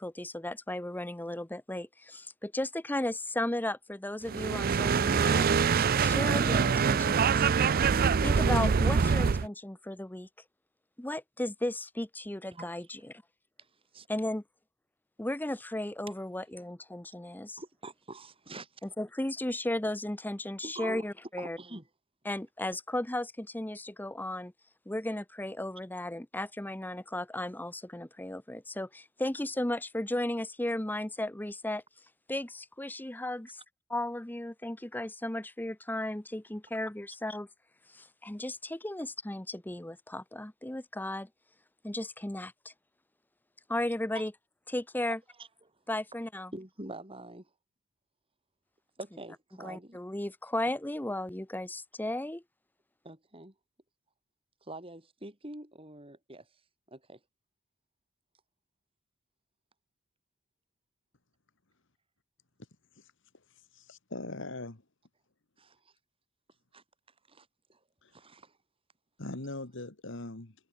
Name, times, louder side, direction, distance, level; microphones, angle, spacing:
voice 1, 0.0-7.3 8.2-10.3 11.0-13.2 14.1-14.4 15.2-17.6 18.8-21.6 22.2-24.5 24.9-31.8 32.3-33.6 33.9-37.5 37.9-41.3 41.8-42.7 43.7-44.3 44.7-45.2 45.9-46.5 49.6-52.4, left 1 dB, 10° left, 0.7 m, -35 dB
sound 1, 4.3-9.5, right 6 dB, 45° right, 0.4 m, -25 dB
voice 2, 17.6-18.7 20.6-21.1 21.4-21.9 44.1-44.2 45.4-45.5 46.5-47.5 49.0-50.0 53.0-53.5 54.6-56.5 56.9-57.2 65.6-65.9 66.7-66.8 67.3-67.8 68.1-68.5, right 2 dB, 25° right, 6.6 m, -45 dB
voice 3, 63.5-64.8 68.0-68.1 69.2-70.6, left 2 dB, 60° left, 1.9 m, -41 dB
head